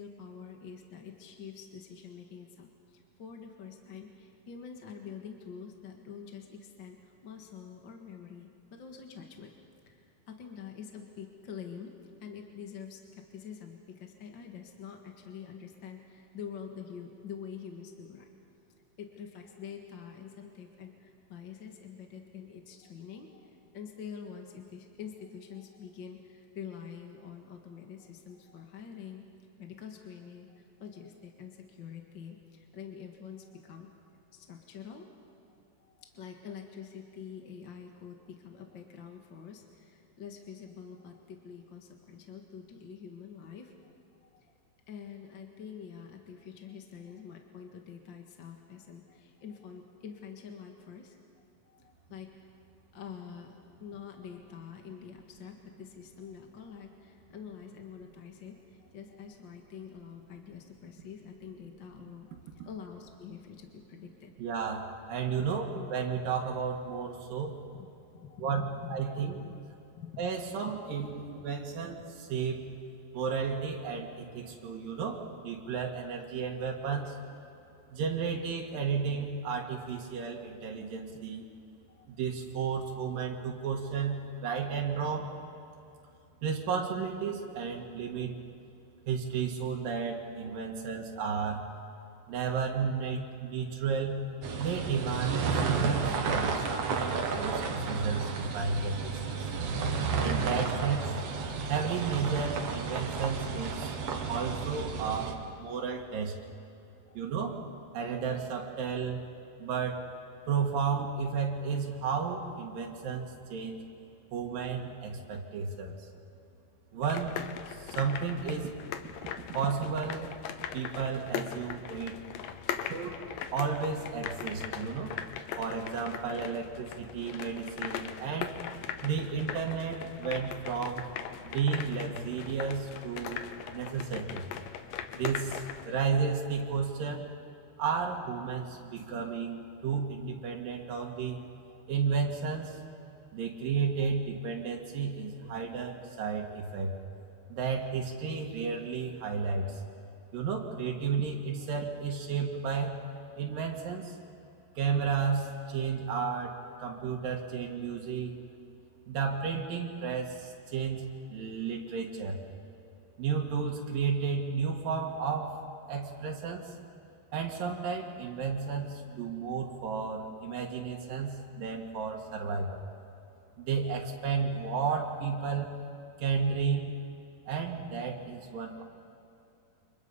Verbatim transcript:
Power is that it shifts decision making itself. For the first time, humans are building tools that don't just extend muscle or memory, but also judgment. I think that is a big claim, and it deserves skepticism because A I does not actually understand the world the, the way humans do, right? It reflects data, incentive, and biases embedded in its training, and still once institutions begin relying on automated systems for hiring, medical screening, logistics, and security, I think the influence becomes structural. Like electricity, A I could become a background force, less visible but deeply consequential to daily human life. And I think, yeah, I think future historians might point to data itself as an invention like first, like uh, not data in the abstract, but the system that collect, analyze, and monetize it. Just as writing allows ideas to persist, I think data alone allows behavior to be predicted. Yeah, and you know, when we talk about more so, what I think as some inventions shape morality and ethics too, you know, nuclear energy and weapons, genetic editing, artificial intelligence. This force human to question right and wrong, responsibilities and limit. History shows that inventions are never nat- natural. They demand decisions and sometimes those decisions define the future. In that sense, every major invention is also a moral test. You know, another subtle but profound effect is how inventions change human expectations. When something is possible, people assume it should always exist, you know. For example, electricity, medicine, and the internet went from being luxurious to necessity. This raises the question, are humans becoming too independent on the inventions they created? Dependency is hidden side effect that history rarely highlights. You know, creativity itself is shaped by inventions. Cameras change art, computers change music, the printing press changed literature. New tools created new form of expressions, and sometimes inventions do more for imaginations than for survival. They expand what people can dream, and that is one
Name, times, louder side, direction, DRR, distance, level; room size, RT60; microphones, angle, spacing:
voice 1, 0.0-9.5 9.9-11.9 12.2-18.3 19.0-29.2 29.6-33.9 34.3-35.1 35.9-43.7 44.2-44.5 44.9-51.2 51.7-52.3 52.9-64.3 65.4-66.0 67.7-68.6 69.4-69.5 70.0-70.3 70.6-70.8 71.3-71.5 81.9-82.2 88.0-88.1 90.8-90.9 107.1-107.3 120.6-120.8 134.8-135.2 141.7-141.8 158.0-158.1, left 7 dB, 45° left, 2 dB, 1.8 m, -46 dB
voice 2, 64.4-67.5 68.4-68.6 68.9-69.4 70.2-72.6 73.1-77.2 77.9-81.5 82.1-85.3 86.4-88.4 89.1-91.7 92.3-94.2 94.6-99.4 100.2-101.1 101.7-103.9 104.3-106.3 107.2-107.6 107.9-109.3 109.6-110.0 110.5-113.8 114.3-116.0 116.9-117.4 117.7-118.7 119.5-120.3 120.7-122.1 122.9-123.1 123.5-125.1 125.6-128.6 129.0-131.1 131.4-133.4 133.7-134.4 135.1-137.3 137.8-141.4 141.9-142.8 143.3-146.9 147.5-149.7 150.3-153.0 153.4-154.1 154.8-158.4 159.1-161.0 161.3-162.4 163.2-165.6 165.9-166.7 167.3-172.8 173.6-175.7 176.2-176.9 177.5-178.8, right 6 dB, 90° right, 0 dB, 3.4 m, -33 dB
sound 1, 94.4-105.3, right 5 dB, 55° right, 2.4 m, -32 dB
sound 2, 117.0-135.9, left 9 dB, 90° left, 2.7 m, -40 dB
29.5 x 26.0 x 5.6 m, 2.7 s
omnidirectional pair, 3.9 m